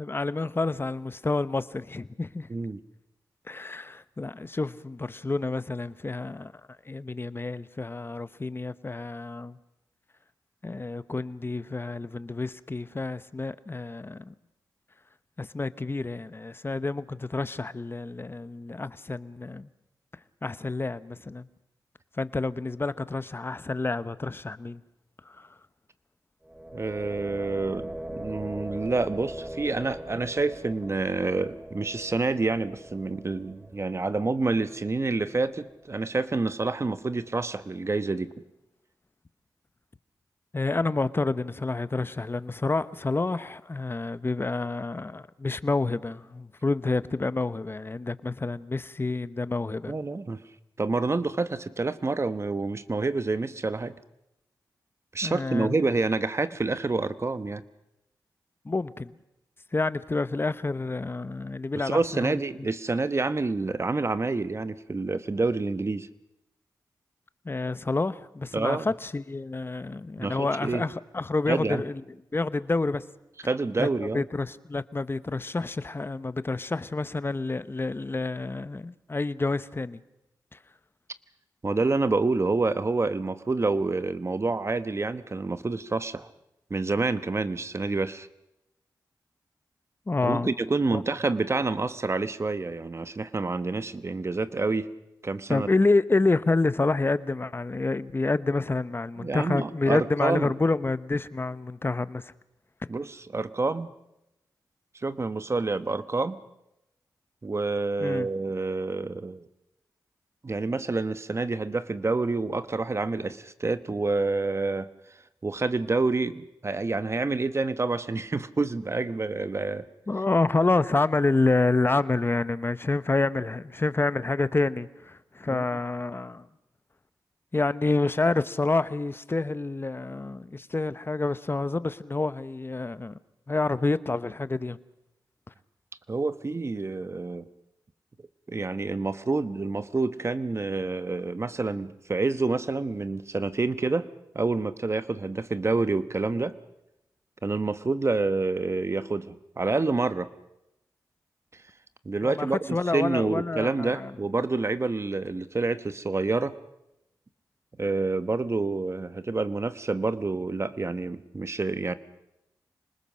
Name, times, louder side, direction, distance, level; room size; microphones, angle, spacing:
voice 1, 0.0-2.5 3.5-6.5 6.9-9.6 10.6-14.3 15.4-19.7 20.4-21.5 22.1-24.8 25.2-25.5 40.5-49.9 55.2-55.8 58.6-59.1 59.7-62.4 67.4-72.0 72.3-73.0 73.8-80.0 80.5-80.6 90.1-90.5 90.9-91.0 95.5-102.3 108.0-108.3 120.1-126.5 127.5-133.2 133.5-134.8 152.2-154.2, left 3 dB, 30° left, 0.9 m, -28 dB
voice 2, 2.5-2.8 26.7-38.3 49.9-50.4 50.8-53.9 55.1-57.6 61.7-66.1 68.5-68.9 70.2-70.8 71.5-71.8 73.5-74.2 81.6-86.3 86.7-88.3 90.2-94.9 95.2-95.7 99.2-100.5 102.9-103.9 105.0-106.4 107.4-109.5 110.4-114.9 115.4-119.9 125.5-125.6 136.1-137.5 138.5-144.1 144.3-146.5 147.4-150.3 152.0-152.6 152.9-156.5 157.8-161.9, right 3 dB, 40° right, 1.1 m, -28 dB
sound 1, 26.4-36.3, right 1 dB, 10° right, 0.8 m, -41 dB
26.5 x 20.0 x 6.4 m
cardioid pair, 55°, 7 cm